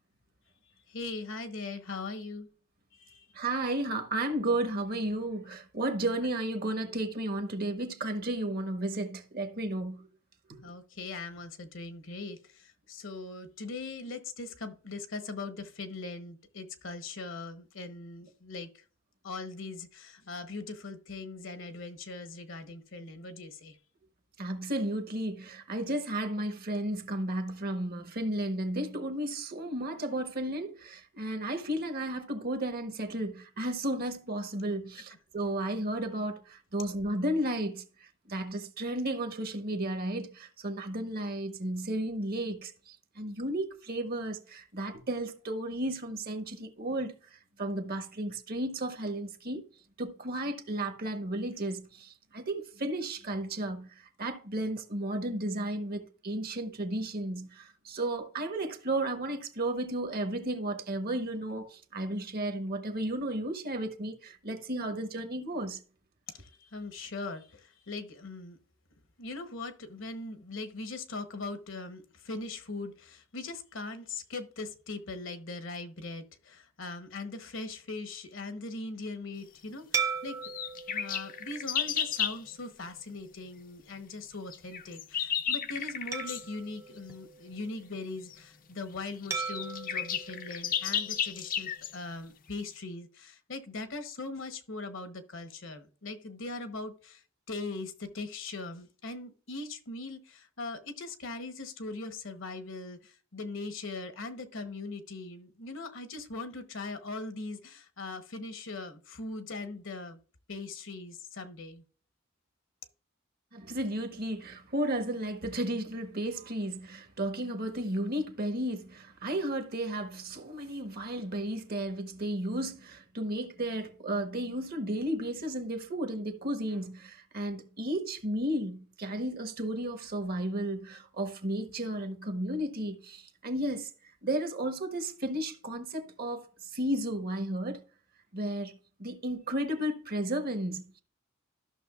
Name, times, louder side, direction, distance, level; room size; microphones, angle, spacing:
voice 1, 0.9-2.5 2.9-3.3 10.6-18.7 19.2-23.8 66.3-68.6 69.2-80.4 80.9-97.2 97.5-110.2 110.5-111.8, left 3 dB, 70° left, 1.0 m, -40 dB
voice 2, 3.3-10.1 10.5-10.7 24.4-37.8 38.3-49.6 50.0-53.9 54.2-65.8 113.5-133.9 134.2-137.8 138.3-138.7 139.0-141.0, right 1 dB, 50° right, 1.1 m, -33 dB
sound 1, 79.9-82.6 83.2-83.4 86.1-87.9 89.3-91.6, right 6 dB, 15° right, 0.5 m, -38 dB
sound 2, 80.4-82.4 84.5-86.5 88.3-88.4 89.0-89.1 89.2-92.0, left 8 dB, 45° left, 0.5 m, -33 dB
13.0 x 6.1 x 2.4 m
head